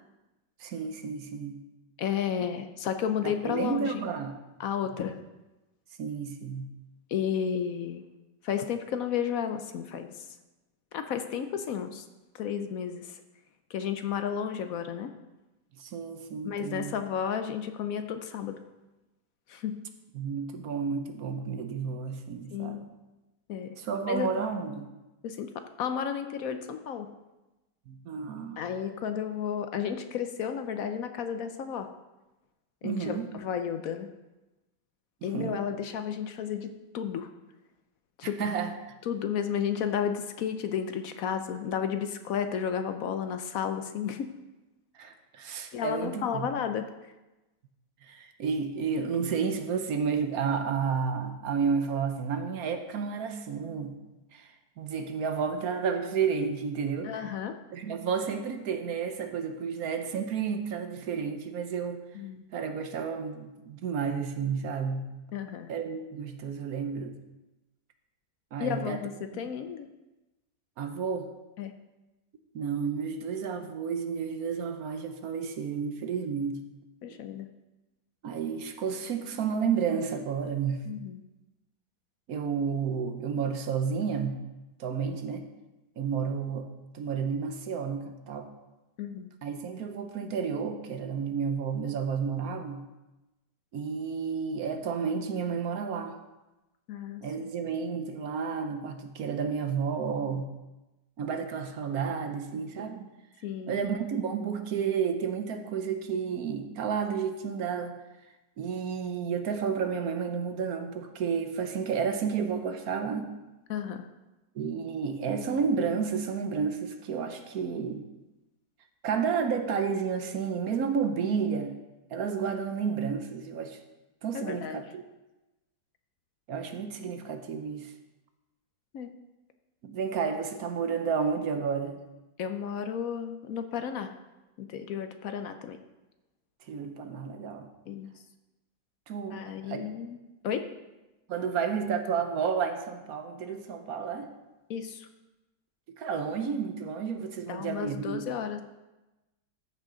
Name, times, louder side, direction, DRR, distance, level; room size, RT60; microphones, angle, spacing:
voice 1, 0.6-1.6 3.2-4.4 6.0-6.7 15.8-16.9 20.1-22.8 23.8-24.9 27.9-28.6 32.8-33.3 35.2-35.6 38.2-38.7 44.9-46.5 48.0-53.9 54.3-54.5 54.8-57.2 57.7-62.0 62.5-65.1 65.7-67.2 68.5-69.0 70.8-71.3 72.5-76.6 77.1-77.2 78.2-80.9 82.3-84.4 84.8-85.5 86.0-88.5 89.4-92.8 93.7-96.2 97.2-100.5 101.2-103.1 103.7-108.0 108.6-113.3 114.5-118.0 119.0-121.8 122.1-123.8 124.2-125.0 126.5-127.9 129.8-132.0 136.7-137.7 139.1-139.9 141.3-144.3 146.0-148.2, right 6 dB, 65° right, 7 dB, 1.2 m, -31 dB
voice 2, 2.0-3.9 4.6-5.2 7.1-8.0 8.4-10.3 10.9-12.1 12.4-13.2 13.7-15.1 16.4-18.6 19.5-19.8 22.5-22.8 23.5-23.8 24.1-24.3 25.2-27.1 28.6-31.9 32.8-34.1 35.2-37.3 38.2-38.4 39.1-44.3 45.7-46.9 57.0-57.6 62.1-62.4 65.3-65.7 68.6-69.9 71.6-71.7 77.0-77.5 80.9-81.2 89.0-89.3 96.9-97.5 103.4-103.8 113.7-114.1 124.3-124.8 128.9-129.1 132.4-134.1 134.6-135.8 137.9-138.1 139.3-140.2 140.4-140.7 144.7-145.1 147.5-148.6, left 8 dB, 65° left, 8 dB, 0.9 m, -32 dB
14.0 x 6.0 x 3.8 m, 1.0 s
omnidirectional pair, 1.9 m